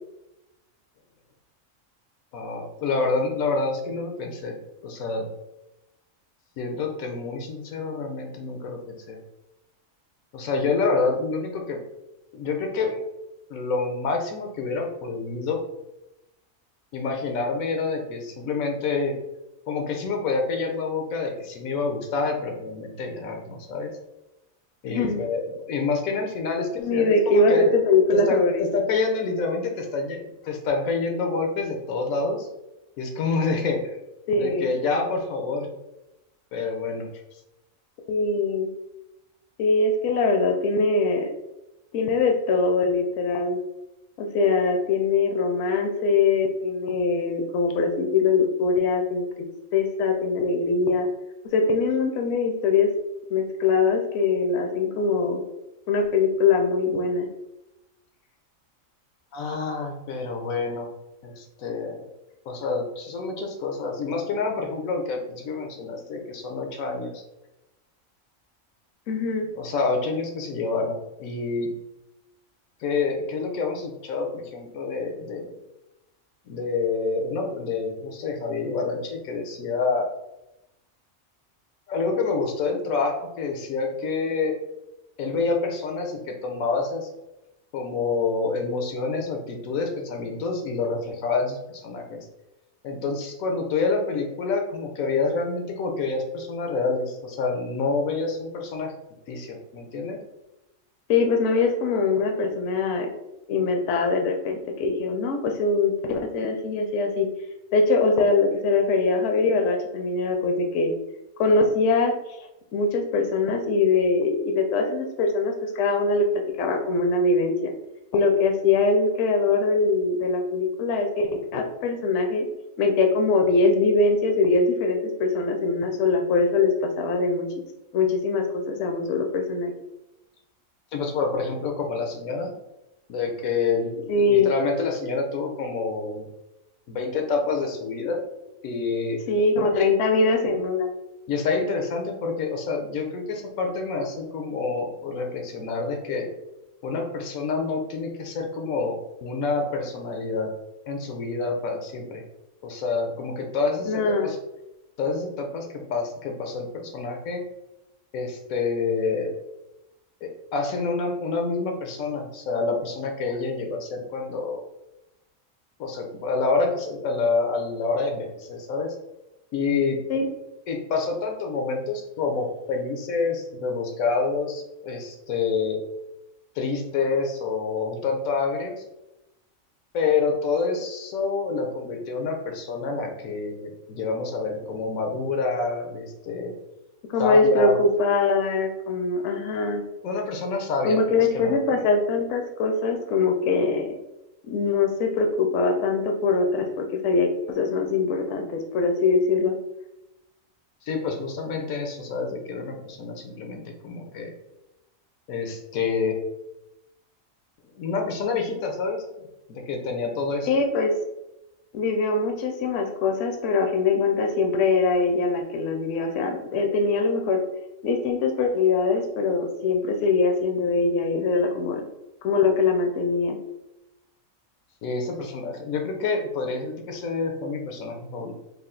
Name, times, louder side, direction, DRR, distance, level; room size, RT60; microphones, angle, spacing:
voice 1, 2.3-5.3 6.6-8.8 9.1-9.2 10.3-11.8 12.3-13.0 13.5-15.6 16.9-19.1 19.7-23.9 24.8-27.7 28.1-32.5 33.0-34.0 34.3-35.7 36.5-37.1 59.3-60.9 61.2-62.0 62.5-67.2 69.6-71.7 72.8-75.5 76.5-80.1 81.9-84.6 85.2-87.1 87.7-92.3 92.8-98.9 99.3-100.2 130.9-132.5 133.1-136.3 136.9-138.2 138.6-139.2 139.7-139.9 141.3-146.3 146.8-150.5 150.9-152.2 152.6-154.4 155.0-157.4 158.1-159.3 160.2-164.6 165.8-168.9 169.5-170.0 170.7-175.8 176.6-178.8 179.9-186.5 187.2-187.8 190.0-191.6 200.9-204.3 205.3-206.2 207.8-209.0 209.5-210.5 224.8-228.3, left 4 dB, 85° left, 3 dB, 1.1 m, -27 dB
voice 2, 24.9-25.2 26.8-28.6 34.3-34.7 38.1-38.7 39.6-41.4 41.9-43.6 44.2-49.5 49.7-51.1 51.5-52.9 53.3-55.4 55.9-57.3 69.1-69.5 101.1-103.1 103.5-107.3 107.7-110.9 111.4-112.1 112.7-117.7 118.1-122.5 122.8-127.5 127.9-129.7 134.1-134.5 139.3-140.9 153.8-154.3 170.1-170.3 187.1-189.8 190.8-194.0 194.5-199.5 210.5-210.9 211.7-217.4 217.8-221.8 222.2-223.4, left 4 dB, 70° left, 4 dB, 0.8 m, -22 dB
3.4 x 2.4 x 3.7 m, 0.92 s
omnidirectional pair, 1.4 m